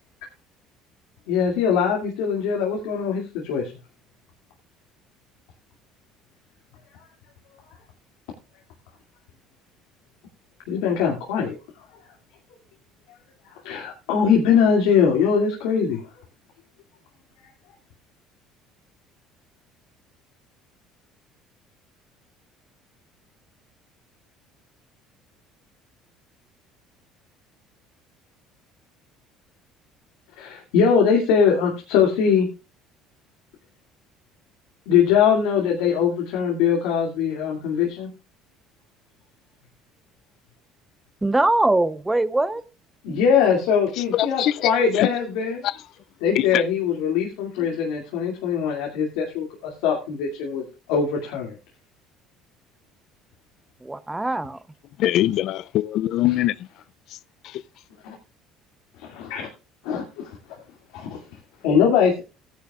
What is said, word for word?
Yeah, is he alive? He's still in jail? Like, what's going on with his situation? He's been kind of quiet. Oh, he been out of jail. Yo, that's crazy. Yo, they said, um, so see, did y'all know that they overturned Bill Cosby's um, conviction? No. Wait, what? Yeah, so see, see how quiet that has been? They said he was released from prison in twenty twenty-one after his sexual assault conviction was overturned. Wow. Yeah, he's been out for a little minute. And nobody,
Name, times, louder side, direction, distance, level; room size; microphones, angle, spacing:
voice 1, 1.3-3.7 10.7-11.6 13.6-16.0 30.4-32.5 34.9-38.1 43.0-45.6 46.2-50.6 50.9-51.5 58.0-58.1 59.0-59.5 59.8-60.3 60.9-61.2 61.6-62.2, left 7 dB, 90° left, 2.4 m, -21 dB
voice 2, 41.2-42.6 43.1-43.2 53.8-54.6, right 2 dB, 10° right, 0.7 m, -22 dB
voice 3, 44.0-45.1 45.6-45.8 46.3-46.6 55.0-56.7 57.1-57.2 57.4-57.6, left 13 dB, 60° left, 0.4 m, -23 dB
16.0 x 10.5 x 2.4 m
cardioid pair, 110°, 0 cm